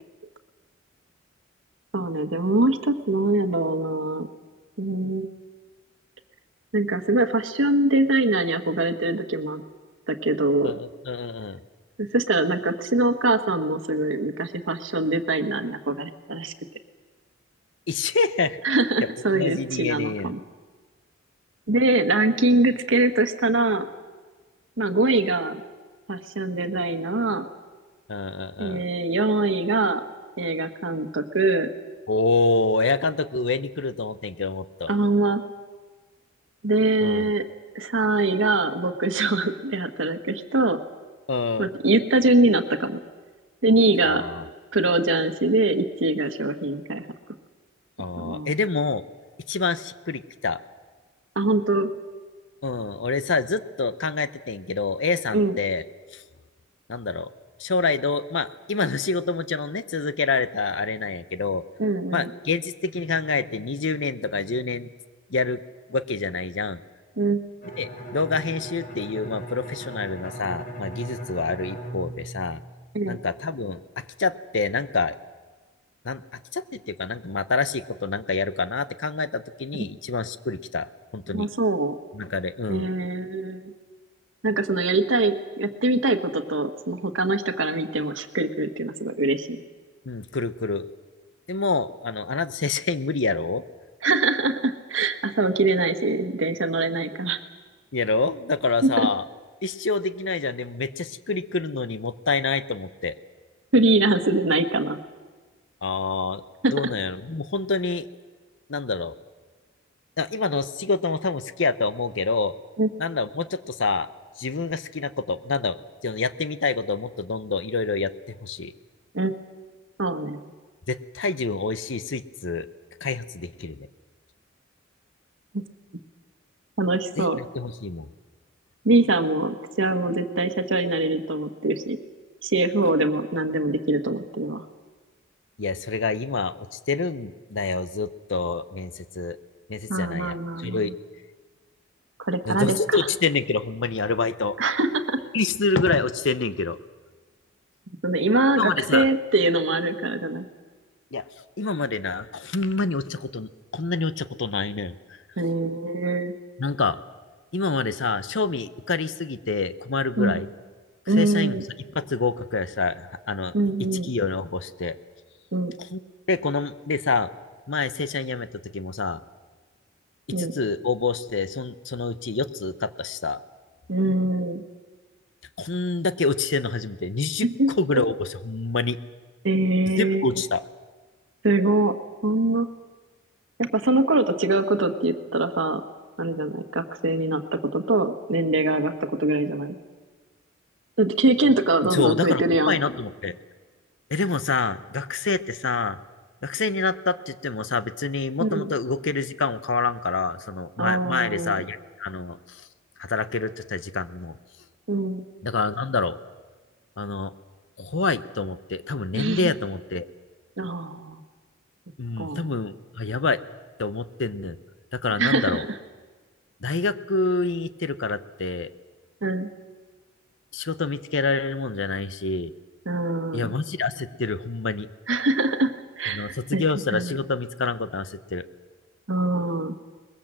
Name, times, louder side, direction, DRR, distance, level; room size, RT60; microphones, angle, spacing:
voice 1, 1.9-4.3 4.8-5.3 6.7-9.6 10.1-10.7 12.0-16.5 18.6-20.4 21.7-23.8 24.8-25.6 26.1-27.5 28.6-30.0 30.4-31.7 34.9-35.4 36.6-37.4 37.7-40.8 41.6-43.0 43.6-44.2 44.7-47.0 48.2-48.5 51.4-51.9 55.3-55.5 61.8-62.3 67.2-67.4 72.9-73.2 81.3-81.9 82.7-83.7 84.4-89.6 94.0-97.4 98.8-99.1 103.7-105.0 106.6-106.7 112.8-112.9 119.1-119.3 120.0-120.4 125.5-125.6 126.8-127.4 128.8-132.0 132.4-134.6 139.9-140.9 142.2-143.0 144.6-145.2 148.0-150.5 155.4-156.3 160.2-160.4 161.1-161.6 163.5-164.1 165.5-165.7 170.3-170.5 173.9-174.6 177.4-178.0 179.4-180.3 181.4-181.9 182.2-182.7 183.6-185.8 186.2-188.9 189.2-189.8 191.0-192.8 198.4-198.7 200.8-201.6 204.9-205.2 209.1-209.5 210.6-211.2 212.2-212.5 215.2-215.7 219.2-219.5 222.9-223.5 225.1-225.7 226.0-226.6 226.9-227.2 229.1-229.8, right 2 dB, 85° right, 10 dB, 1.4 m, -23 dB
voice 2, 10.6-11.6 17.9-18.6 19.3-20.3 28.1-28.8 32.1-34.9 37.0-37.2 41.3-41.7 44.0-44.4 48.0-49.0 49.5-50.6 52.6-55.8 56.1-56.2 56.9-57.3 57.6-61.6 62.1-64.9 65.3-65.6 65.9-66.8 67.8-72.6 73.1-75.1 76.0-76.2 76.5-81.5 82.1-82.9 90.1-90.9 91.5-93.6 97.9-99.2 99.6-103.1 105.8-106.4 106.7-108.1 108.7-109.1 110.2-112.5 113.0-114.1 114.4-115.8 116.0-118.7 120.9-122.7 123.0-123.9 127.2-128.1 135.6-139.4 139.7-140.9 142.5-144.6 145.3-146.8 148.6-149.1 151.1-151.2 151.6-154.9 156.6-157.0 157.5-160.5 161.1-161.6 161.9-163.5 164.0-165.0 165.9-166.0 166.3-167.3 167.7-168.5 168.7-169.2 170.4-173.4 175.6-177.5 177.8-179.0 180.0-180.7 191.9-192.4 192.7-193.4 194.1-196.0 196.4-202.6 203.0-204.4 205.4-206.2 207.0-207.3 207.8-210.1 212.0-213.4 213.8-214.6 214.9-215.6 216.6-218.7 220.5-222.5 223.3-224.9 226.1-228.4, left 4 dB, 75° left, 15 dB, 0.8 m, -26 dB
Bowed string instrument, 67.6-73.3, right 1 dB, 45° left, 4.0 m, -38 dB
22.0 x 21.5 x 7.7 m, 1.4 s
head